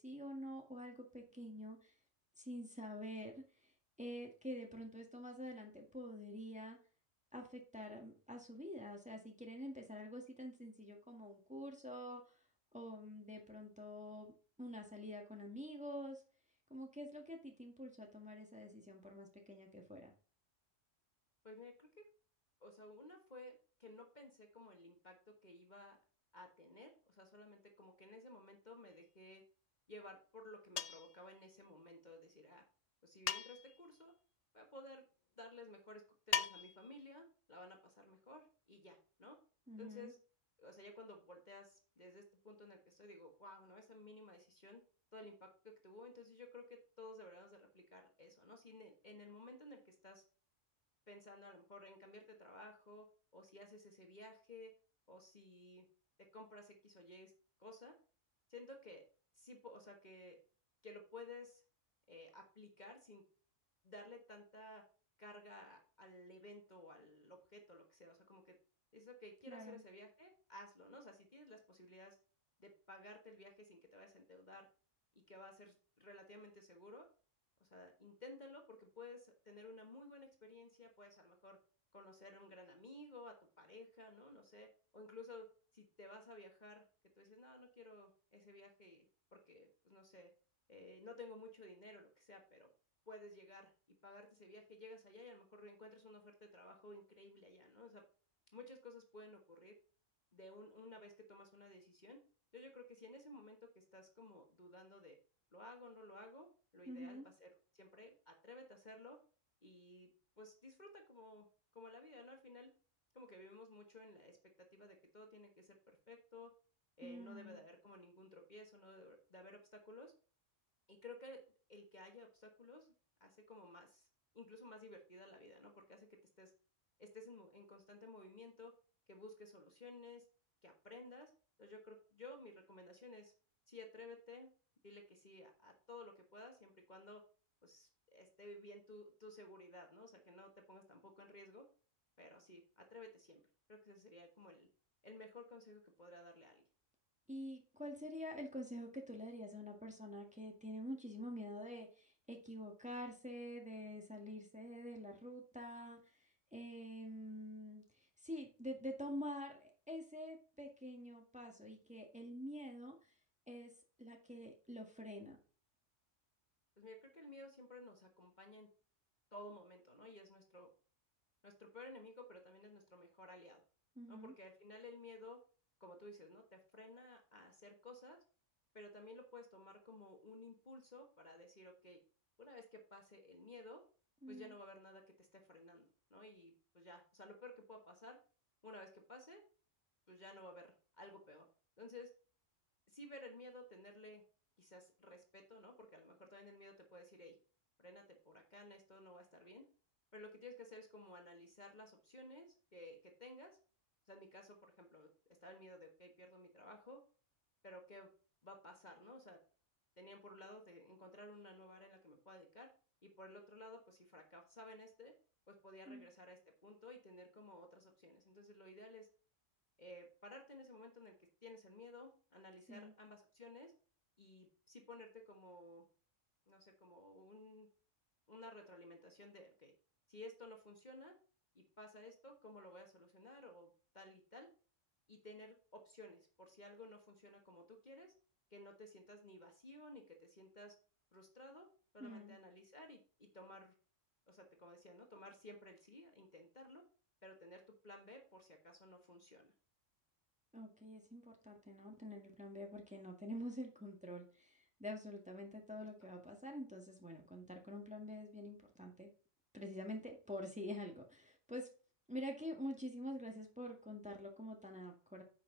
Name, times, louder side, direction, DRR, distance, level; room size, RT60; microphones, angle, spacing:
voice 1, 0.0-1.9 2.4-3.7 4.0-6.8 7.3-12.4 12.7-14.3 14.6-16.2 16.7-20.1 39.7-40.1 69.5-69.8 106.9-107.3 117.0-117.6 147.3-163.1 163.5-163.7 164.0-165.4 174.0-174.3 184.2-184.5 215.9-216.1 222.7-222.9 242.0-242.4 250.5-259.1 259.5-261.7 262.1-265.2, equal, 5° right, 2 dB, 1.7 m, -48 dB
voice 2, 21.4-22.0 22.6-25.2 25.4-26.0 26.3-29.4 29.9-32.6 33.0-34.1 34.5-35.0 35.4-39.4 39.8-40.2 40.6-44.8 45.1-50.2 51.1-53.1 53.3-54.7 55.1-55.9 56.3-57.3 57.6-57.9 58.5-59.0 59.3-60.4 60.8-61.6 62.1-63.2 63.8-64.8 65.2-68.5 68.9-72.1 72.6-74.7 75.3-77.0 77.6-81.6 81.9-84.7 84.9-85.5 85.7-86.8 87.2-89.0 89.3-90.3 90.7-92.7 93.1-93.7 94.0-98.0 98.5-99.7 100.3-102.2 102.5-105.2 105.5-106.5 106.7-107.5 107.7-109.2 109.6-110.1 110.4-111.5 111.7-112.7 113.1-114.4 114.7-116.5 117.0-120.1 120.9-121.4 121.7-122.9 123.2-124.1 124.3-126.1 126.4-126.5 127.0-128.7 129.1-130.3 130.6-131.3 131.6-133.3 133.7-134.5 134.8-137.2 137.6-141.6 142.2-143.4 143.7-144.7 145.0-146.6 166.8-168.7 169.3-170.7 171.4-173.6 174.1-175.4 175.8-178.2 178.7-182.0 182.4-183.8 184.3-188.2 188.6-189.4 190.1-191.4 191.8-192.1 192.9-194.2 194.6-197.3 197.8-199.6 200.1-203.6 204.1-205.1 205.4-207.0 207.6-208.1 208.4-209.4 210.0-212.7 213.0-215.1 215.5-219.1 219.8-221.1 221.4-223.7 224.2-225.8 226.5-227.7 228.3-229.7 230.1-231.1 231.5-234.5 235.1-238.1 238.5-240.7 241.1-241.7 241.9-243.7 244.3-246.8 247.2-249.5 255.8-255.9, left 1 dB, 35° left, 3 dB, 1.6 m, -56 dB
sound 1, 30.8-31.2 33.3-33.8 36.3-36.9, left 8 dB, 75° left, 0.3 m, -39 dB
9.2 x 6.0 x 3.9 m, 0.38 s
omnidirectional pair, 1.3 m